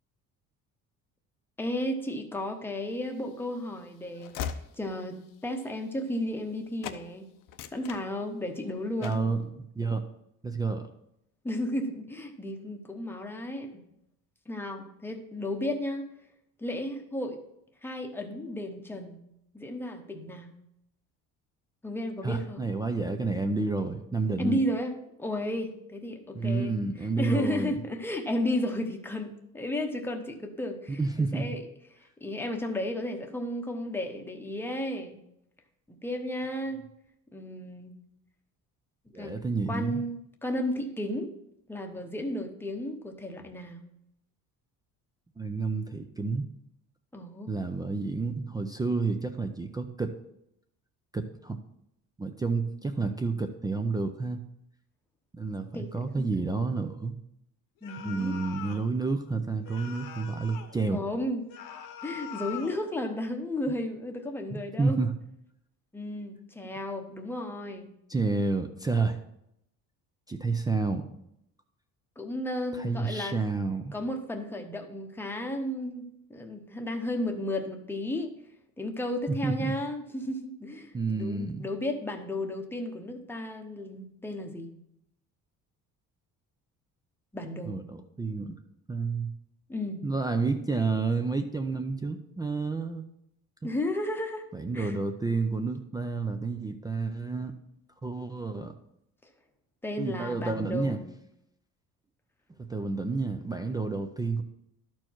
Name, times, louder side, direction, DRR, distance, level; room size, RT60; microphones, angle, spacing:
voice 1, 1.6-7.3 7.7-9.2 11.4-13.8 14.5-16.0 16.6-17.4 17.8-19.2 19.5-20.5 21.8-22.6 24.4-26.8 27.2-31.6 32.2-35.2 35.9-36.8 37.3-37.9 39.2-39.3 39.7-41.3 41.7-43.8 47.1-47.5 55.7-55.9 56.1-56.6 57.8-58.3 60.9-61.4 62.0-65.0 65.9-67.9 72.2-73.4 73.9-76.0 76.3-78.3 78.8-84.7 87.3-87.8 89.7-90.0 93.6-94.4 94.7-95.0 99.8-101.0, left 1 dB, 5° left, 3 dB, 0.8 m, -33 dB
Train / Slam, 2.9-6.6 6.8-7.0 7.4-8.6 9.0-9.3, left 8 dB, 70° left, 0.6 m, -41 dB
voice 2, 9.0-10.0 10.4-10.8 22.2-24.6 26.3-27.8 31.0-31.5 39.1-40.0 45.4-46.5 47.5-50.1 51.1-51.6 52.2-54.4 55.3-57.2 58.0-61.0 64.5-65.1 68.1-69.2 70.3-71.1 72.7-73.9 79.4-79.7 80.9-81.7 87.6-88.6 88.9-89.3 90.0-93.0 94.5-97.5 98.0-98.7 100.0-101.0 102.6-104.4, right 3 dB, 10° right, 6 dB, 0.3 m, -30 dB
sound 1, 57.8-58.9 59.7-60.8 61.5-62.9, left 9 dB, 85° left, 1.1 m, -42 dB
12.0 x 4.5 x 4.4 m, 0.79 s
cardioid pair, 150°, 33 cm